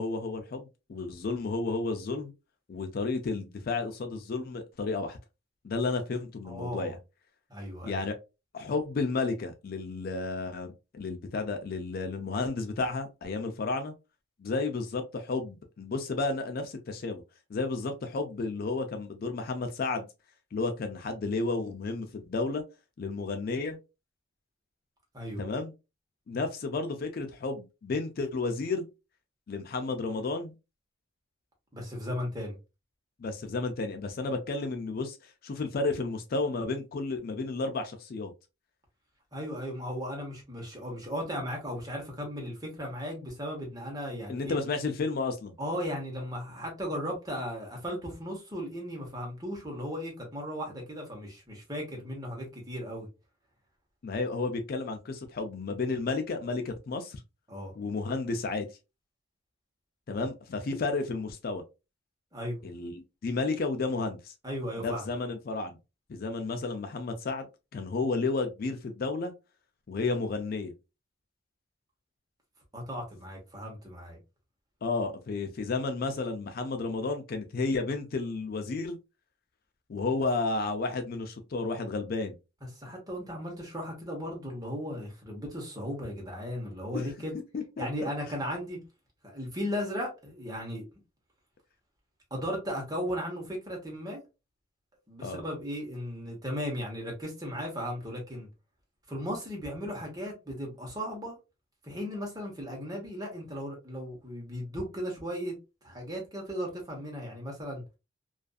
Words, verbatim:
هو هو الحب، والظلم هو هو الظلم، وطريقة الدفاع قصاد الظلم طريقة واحدة. ده اللي أنا فهمته من الموضوع يعني. اه ايوه ايوه يعني حب الملكة لل للبتاع ده لل... للمهندس بتاعها أيام الفراعنة، زي بالظبط حب، بص بقى ن- نفس التشابه، زي بالظبط حب اللي هو كان دور محمد سعد، اللي هو كان حد لواء ومهم في الدولة، للمغنية. ايوه تمام. نفس برضه فكرة حب بنت الوزير لمحمد رمضان، بس في زمن تاني. بس في زمن تاني. بس انا بتكلم ان بص، شوف الفرق في المستوى ما بين كل ما بين الاربع شخصيات. ايوه ايوه ما هو انا مش مش أو مش قاطع معاك او مش عارف اكمل الفكره معاك بسبب ان انا يعني ان انت ما ايه. سمعتش الفيلم اصلا. اه يعني لما حتى جربت أ- قفلته في نصه لاني ما فهمتوش، واللي هو ايه كانت مره واحده كده، فمش مش فاكر منه حاجات كتير قوي. ما هي هو بيتكلم عن قصة حب ما بين الملكة ملكة مصر اه ومهندس عادي. تمام. ففي فرق في المستوى. ايوه ال... دي ملكة وده مهندس. ايوه ايوه ده في فاهم. زمن الفراعنة. في زمن مثلا محمد سعد كان هو لواء كبير في الدولة، وهي مغنية. قطعت معاك، فهمت معاك. اه في في زمن مثلا محمد رمضان كانت هي بنت الوزير، وهو واحد من الشطار، واحد غلبان. بس حتى وانت عمال تشرحها كده برضو اللي هو يخرب بيت الصعوبة يا جدعان، اللي هو ليه كده؟ يعني انا كان عندي الفيل الازرق، يعني قدرت اكون عنه فكرة ما اه بسبب ايه، ان تمام يعني ركزت معاه فهمته. لكن في المصري بيعملوا حاجات بتبقى صعبة، في حين مثلا في الاجنبي لا، انت لو لو بيدوك كده شوية حاجات كده تقدر تفهم منها. يعني مثلا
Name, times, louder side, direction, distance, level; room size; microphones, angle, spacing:
voice 1, 0.0-2.3 2.7-5.2 5.6-7.0 7.8-8.1 8.5-13.9 14.4-17.2 17.5-20.1 20.5-22.6 23.0-23.8 25.4-25.7 26.3-28.9 29.5-30.5 33.2-38.3 44.3-45.6 54.0-57.2 57.8-58.7 60.1-61.6 62.6-64.3 64.8-65.8 66.1-67.5 67.7-69.3 69.9-70.7 74.8-79.0 79.9-82.4 86.9-87.0 87.5-88.1 95.2-95.4, left 3 dB, 50° left, 0.4 m, -32 dB
voice 2, 6.4-7.0 7.5-8.1 25.1-25.5 31.7-32.6 39.3-44.6 45.6-53.1 57.5-57.7 60.1-60.3 62.3-62.6 64.4-65.1 72.7-74.2 82.8-87.3 87.8-88.8 89.3-90.8 92.3-94.2 95.1-98.5 99.1-101.4 101.8-105.5 105.8-107.8, equal, 20° right, 0.9 m, -36 dB
2.5 x 2.4 x 2.3 m
head